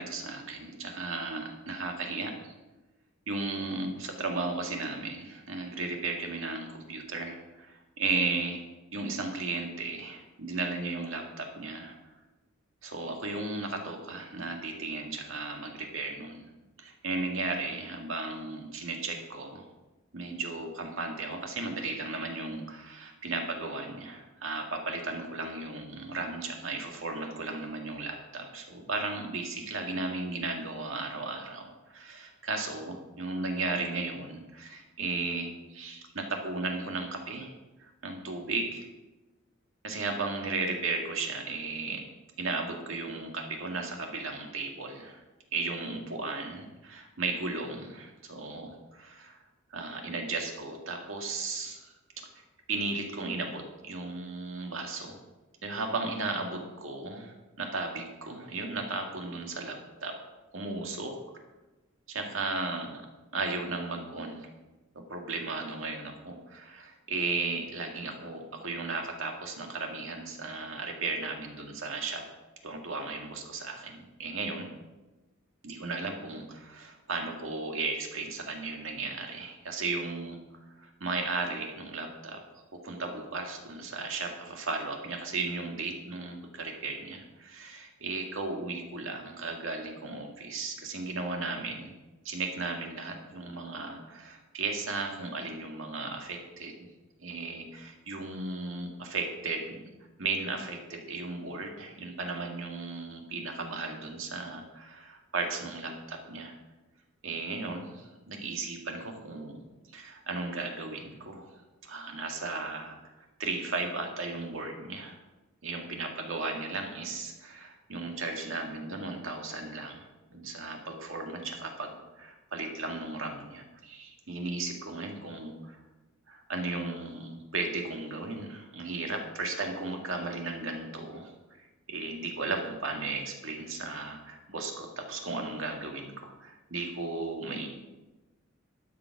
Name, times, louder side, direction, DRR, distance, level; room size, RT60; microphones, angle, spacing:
voice 1, 0.0-2.5 3.3-8.6 8.9-11.9 12.8-16.4 16.8-19.6 20.1-37.5 37.8-38.9 39.8-42.0 42.4-45.2 45.5-49.4 49.7-51.9 52.7-55.2 55.6-60.1 60.5-61.1 62.1-63.0 63.3-64.5 64.9-72.2 72.6-74.7 75.6-80.4 80.8-82.4 82.7-91.9 92.2-96.9 97.2-99.8 100.2-106.5 107.2-109.6 109.9-111.5 111.8-115.1 115.6-120.0 120.3-121.9 122.2-125.8 126.3-131.3 131.9-137.7, right 3 dB, 70° right, 2 dB, 2.0 m, -35 dB
12.0 x 7.2 x 5.9 m, 1.1 s
head